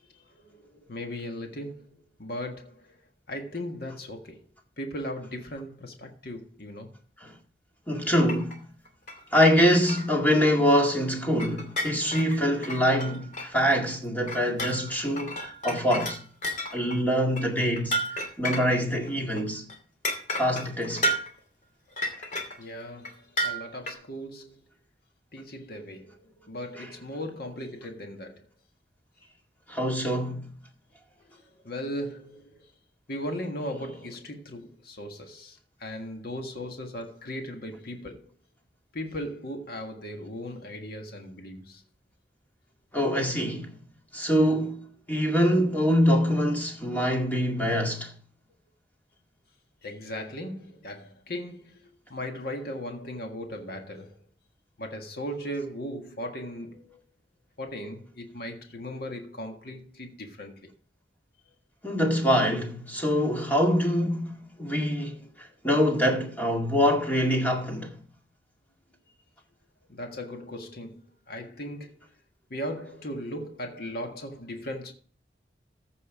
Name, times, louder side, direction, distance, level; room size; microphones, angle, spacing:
voice 1, 0.0-3.0 3.3-4.4 4.8-6.9 22.6-24.6 25.3-28.5 31.3-32.7 33.1-38.3 38.9-41.8 49.8-54.2 54.8-57.0 57.6-60.7 69.9-72.0 72.5-74.9, equal, 60° left, 1.7 m, -38 dB
voice 2, 7.9-8.6 9.3-16.2 16.7-18.0 18.4-19.6 20.4-21.1 29.7-30.5 42.9-43.7 44.1-48.1 61.8-65.2 65.6-67.9, equal, 10° left, 2.0 m, -24 dB
sound 1, 8.3-8.6 8.8-9.5 9.9-10.1 10.5-10.6 11.4-13.7 14.3-19.1 19.4-19.5 19.7-19.8 20.0-21.4 22.0-22.6 23.0-23.1 23.4-23.9, equal, 45° left, 2.7 m, -32 dB
15.0 x 5.5 x 5.0 m
head